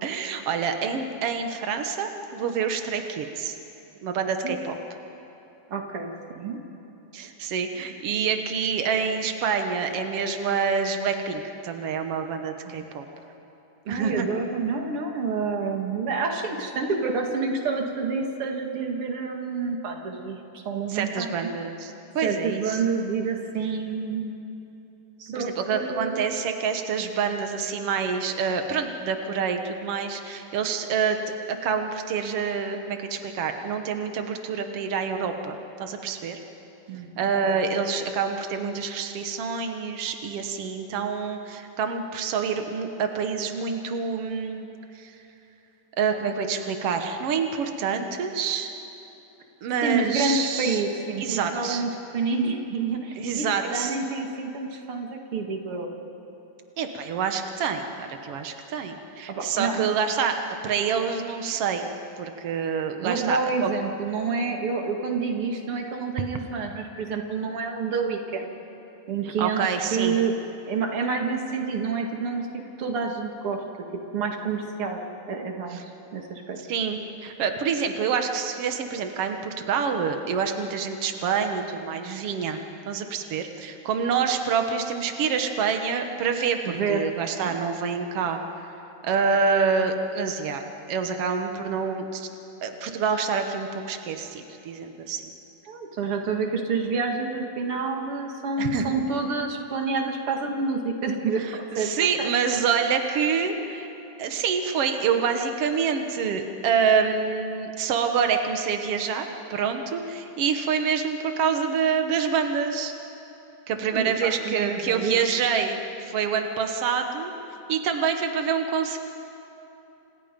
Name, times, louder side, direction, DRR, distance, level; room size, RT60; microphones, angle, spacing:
voice 1, 0.0-3.6 4.0-4.7 7.1-13.0 13.9-14.3 20.9-22.8 25.3-31.2 31.5-36.4 37.2-44.7 45.0-45.1 46.0-48.7 49.6-50.8 51.2-51.8 53.2-53.9 56.8-60.3 60.6-61.9 62.2-63.7 69.4-70.2 75.7-75.8 76.7-82.6 82.9-88.4 89.0-90.6 90.9-92.3 92.6-95.2 98.6-98.9 101.4-103.9 104.2-109.2 109.5-112.9 113.7-117.3 117.7-119.0, right 6 dB, 85° right, 5 dB, 1.3 m, -27 dB
voice 2, 5.7-6.6 12.6-12.9 13.9-21.5 22.2-24.3 25.2-26.2 36.9-37.6 49.8-55.9 59.3-59.9 63.0-68.4 69.1-70.3 70.7-72.5 72.8-73.6 74.1-75.0 75.3-75.8 76.1-76.6 86.6-87.0 87.4-87.6 95.7-101.9 102.2-102.3 113.9-115.2, right 4 dB, 45° right, 2 dB, 2.3 m, -28 dB
30.0 x 27.5 x 5.3 m, 3.0 s
omnidirectional pair, 4.5 m